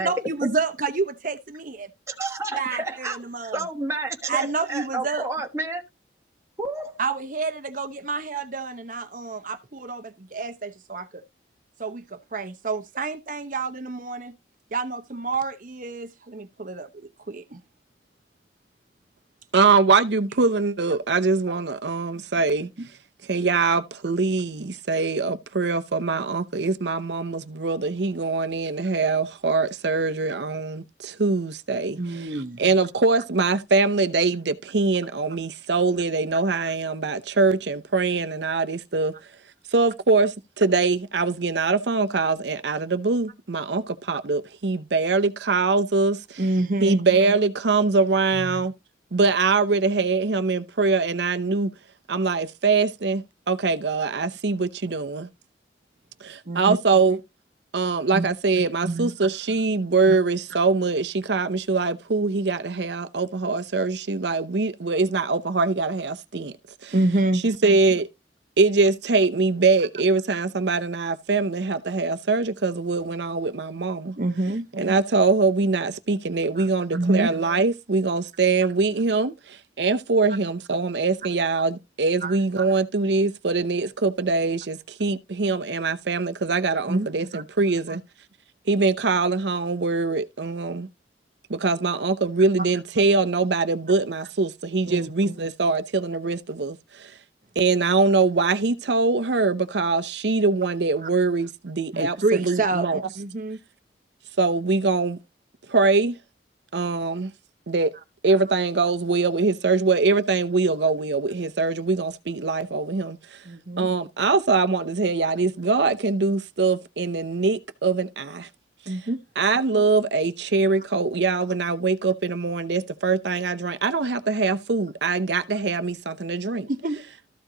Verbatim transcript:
know you was up because you were texting me at five thirty in the morning. So mad. I know you was up. Man. I was headed to go get my hair done, and I um I pulled over at the gas station so I could so we could pray. So same thing, y'all, in the morning. Y'all know tomorrow is, let me pull it up really quick. Um, while you pulling it up, I just wanna um say, can y'all please say a prayer for my uncle? It's my mama's brother. He going in to have heart surgery on Tuesday. Mm. And, of course, my family, they depend on me solely. They know how I am about church and praying and all this stuff. So, of course, today I was getting all the phone calls, and out of the blue, my uncle popped up. He barely calls us. Mm-hmm. He barely comes around. But I already had him in prayer, and I knew, I'm like, fasting. Okay, God, I see what you're doing. Mm-hmm. Also, um, like I said, my sister, she worries so much. She called me. She was like, Pooh, he got to have open heart surgery. She's like, we, well, it's not open heart. He got to have stents. Mm-hmm. She said, it just take me back every time somebody in our family have to have surgery because of what went on with my mama. Mm-hmm. And I told her we not speaking that. We going to declare mm-hmm. life. We going to stand with him and for him. So I'm asking y'all, as we going through this for the next couple of days, just keep him and my family, because I got an uncle that's in prison. He been calling home worried um, because my uncle really didn't tell nobody but my sister. He just recently started telling the rest of us. And I don't know why he told her, because she the one that worries the absolute most. Mm-hmm. So we gonna pray um, that everything goes well with his surgery. Well, everything will go well with his surgery. We gonna speak life over him. Mm-hmm. Um, also, I want to tell y'all this: God can do stuff in the nick of an eye. Mm-hmm. I love a cherry Coke, y'all. When I wake up in the morning, that's the first thing I drink. I don't have to have food. I got to have me something to drink.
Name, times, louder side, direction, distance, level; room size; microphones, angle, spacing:
voice 1, 0.0-1.9 2.6-3.6 4.3-5.3 7.0-11.2 11.8-14.4 14.7-17.6 22.6-22.9 32.0-32.6 46.4-47.0 48.3-48.6 56.5-56.8 58.1-58.3 58.8-59.1 60.1-60.2 66.9-67.4 74.2-74.7 76.6-77.3 82.2-82.4 86.9-87.4 87.9-88.0 92.6-92.7 94.9-95.4 101.0-101.1 101.9-103.6 113.4-113.9 118.9-119.2 126.7-127.0, right 3 dB, 50° right, 0.9 m, -28 dB
voice 2, 2.1-3.2 3.5-5.8 6.6-7.0, right 3 dB, 15° right, 1.3 m, -30 dB
voice 3, 19.5-22.7 23.3-32.3 32.6-39.1 39.7-46.4 46.8-48.7 49.1-51.7 52.1-55.3 56.2-57.2 57.7-66.5 66.8-66.9 67.4-68.1 68.6-74.1 74.7-88.0 88.7-90.9 91.5-97.1 97.6-103.0 104.4-105.2 105.7-106.2 106.7-107.3 107.7-107.9 108.2-113.4 113.8-118.5 118.9-119.0 119.4-126.7, right 4 dB, 75° right, 0.7 m, -23 dB
13.5 x 4.6 x 3.9 m
head